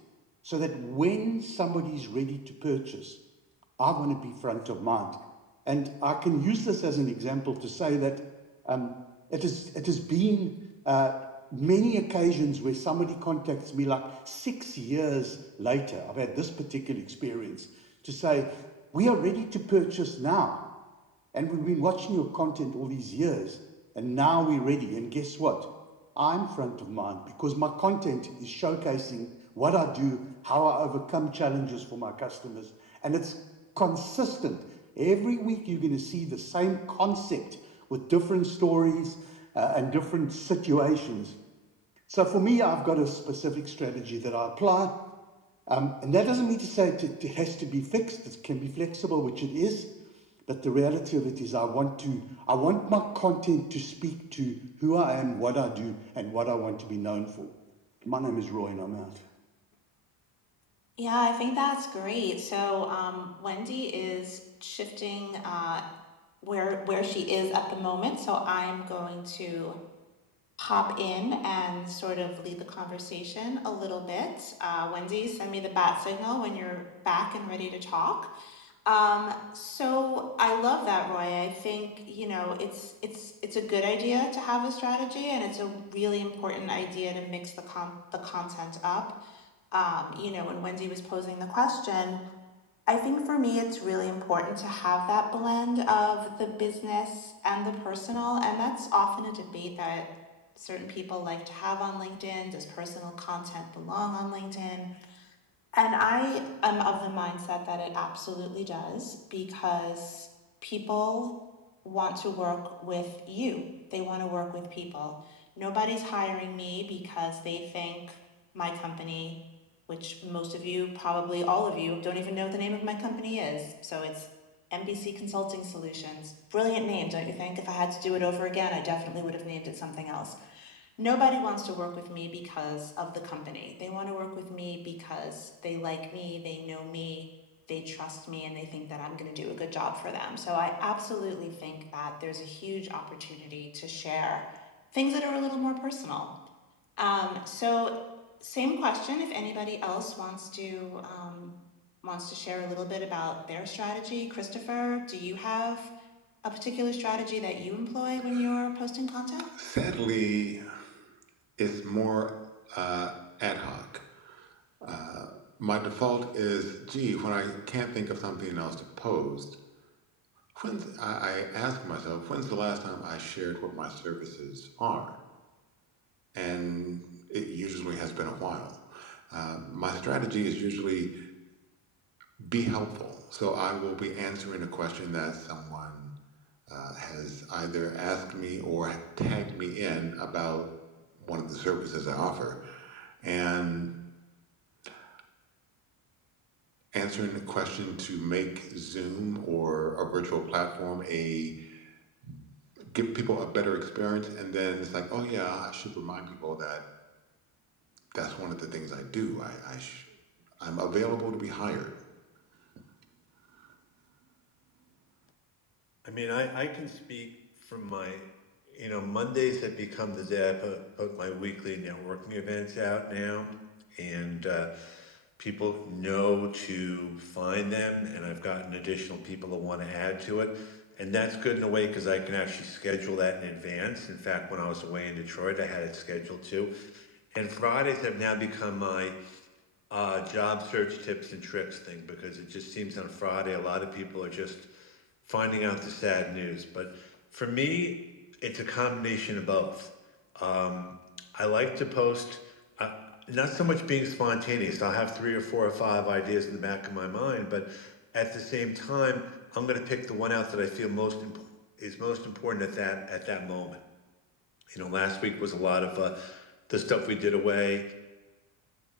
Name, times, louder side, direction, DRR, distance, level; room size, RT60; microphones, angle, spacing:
voice 1, 0.4-3.2 3.8-5.1 5.7-8.1 8.6-8.9 9.3-10.5 10.9-11.1 11.5-17.7 18.0-18.6 18.9-20.6 21.3-23.6 24.0-25.6 26.2-29.3 29.6-30.2 30.4-33.3 33.8-34.6 35.0-41.3 42.1-44.9 45.7-49.8 50.5-52.2 52.5-57.5 58.0-59.2, right 3 dB, 15° right, 4 dB, 0.4 m, -28 dB
voice 2, 61.0-65.8 66.4-69.8 70.6-89.3 89.7-92.2 92.9-100.0 100.6-104.9 105.1-105.2 105.7-110.3 110.6-111.3 111.8-113.6 113.9-115.1 115.6-118.2 118.5-119.3 119.9-124.3 124.7-137.3 137.7-144.4 144.9-146.3 147.0-147.9 148.4-151.5 152.0-155.9 156.4-159.4, left 4 dB, 80° left, 4 dB, 1.0 m, -31 dB
voice 3, 158.2-158.6 159.5-161.1 161.6-162.3 162.7-163.1 163.4-163.9 164.2-164.5 164.8-169.5 170.6-175.1 176.3-177.0 177.3-181.3 182.4-186.1 186.7-190.7 191.2-193.9 194.8-195.2 196.9-201.9 202.2-202.4 202.8-206.8 208.1-210.1 210.6-211.9 213.6-213.7, right 6 dB, 70° right, 5 dB, 0.9 m, -33 dB
voice 4, 216.0-217.3 217.6-218.3 218.7-223.5 223.9-237.1 237.3-239.4 239.9-245.0 245.3-248.0 248.4-249.9 250.3-252.9 253.3-261.4 261.8-263.8 264.7-267.9, left 5 dB, 30° left, 9 dB, 0.6 m, -31 dB
6.7 x 3.9 x 5.1 m, 1.2 s
supercardioid pair, 90°, 44 cm